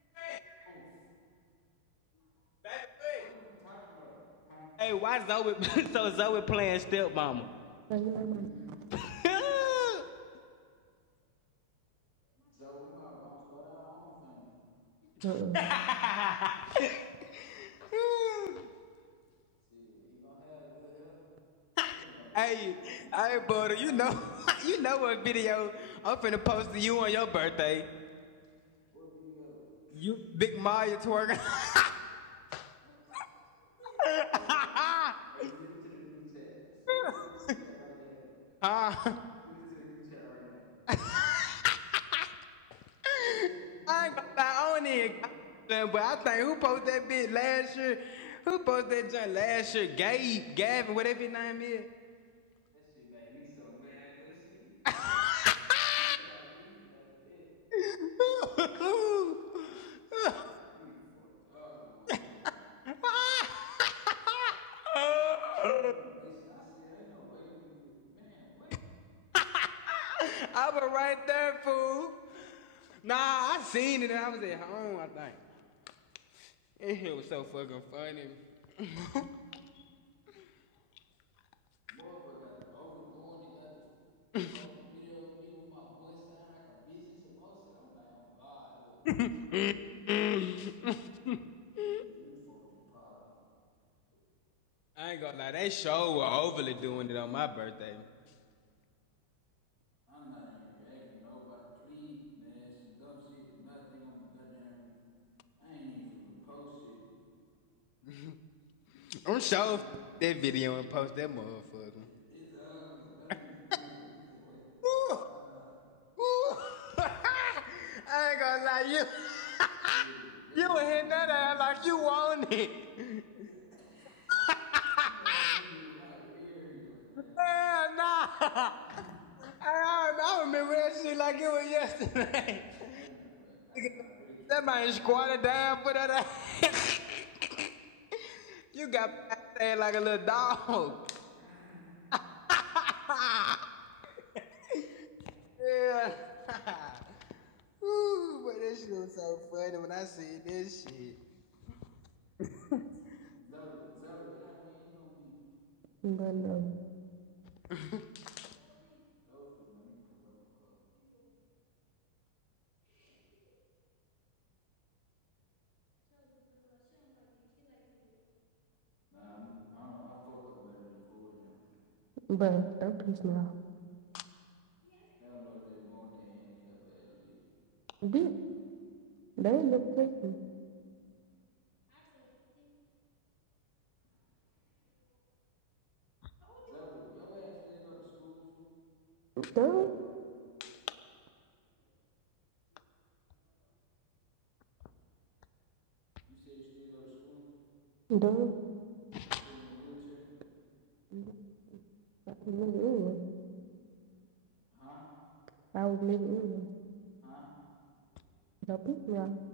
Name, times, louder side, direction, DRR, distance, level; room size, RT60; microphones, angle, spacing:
voice 1, 0.2-1.0 2.1-2.3 3.2-4.2 4.5-4.7 8.2-8.7 12.3-14.6 19.7-21.2 21.9-24.4 28.9-30.2 32.8-34.0 34.3-34.8 35.3-38.2 39.5-40.7 43.3-44.2 44.9-45.3 52.7-54.8 56.0-57.5 60.2-62.4 65.7-68.8 81.9-83.9 84.5-89.8 91.9-93.4 100.1-104.9 105.6-107.0 109.6-110.0 112.0-115.8 119.9-121.9 123.4-124.8 125.0-127.4 128.9-129.2 132.9-134.6 134.9-135.1 138.9-139.5 141.4-142.6 153.3-155.4 158.4-161.5 162.8-163.2 166.1-168.3 169.1-171.6 174.8-177.4 181.9-182.7 184.0-184.3 184.6-185.2 186.4-188.7 191.6-191.9 192.7-192.8 193.4-193.7 196.3-197.4 199.3-200.2 204.7-205.0 207.2-207.5 208.3-208.4, left 1 dB, 40° left, -7 dB, 4.2 m, -52 dB
voice 2, 2.6-3.3 4.8-7.5 8.9-10.1 15.2-15.3 15.5-18.7 21.8-22.0 22.3-27.9 29.9-32.1 32.5-32.7 33.1-33.3 34.0-35.5 36.9-37.2 38.6-39.2 40.9-42.4 42.7-43.5 43.9-45.1 45.7-51.9 54.8-56.2 57.7-60.5 62.1-62.2 62.9-65.9 69.3-75.4 76.4-76.5 76.8-78.4 78.8-79.4 80.3-80.5 84.3-84.5 89.1-89.7 90.1-91.4 91.8-92.0 95.0-98.0 108.0-108.4 108.9-109.8 110.2-112.1 114.8-115.2 116.2-120.1 120.6-123.5 124.3-125.6 127.4-128.8 129.4-133.1 133.8-133.9 134.5-137.7 138.1-139.1 139.6-141.2 142.5-143.7 144.0-145.1 145.6-147.2 147.8-151.1 152.4-152.9 157.7-158.6 174.1-174.2 190.6-190.8 199.1-199.4, left 13 dB, 75° left, 14 dB, 0.9 m, -32 dB
voice 3, 7.9-8.5 15.2-15.6 156.0-156.7 172.3-173.5 178.0-178.3 179.4-180.4 189.4-189.9 198.1-198.5 201.1-201.3 201.7-201.8 202.4-203.2 205.7-206.7 208.7-209.4, right 9 dB, 80° right, 11 dB, 1.6 m, -31 dB
18.0 x 15.5 x 4.3 m, 2.1 s
omnidirectional pair, 2.3 m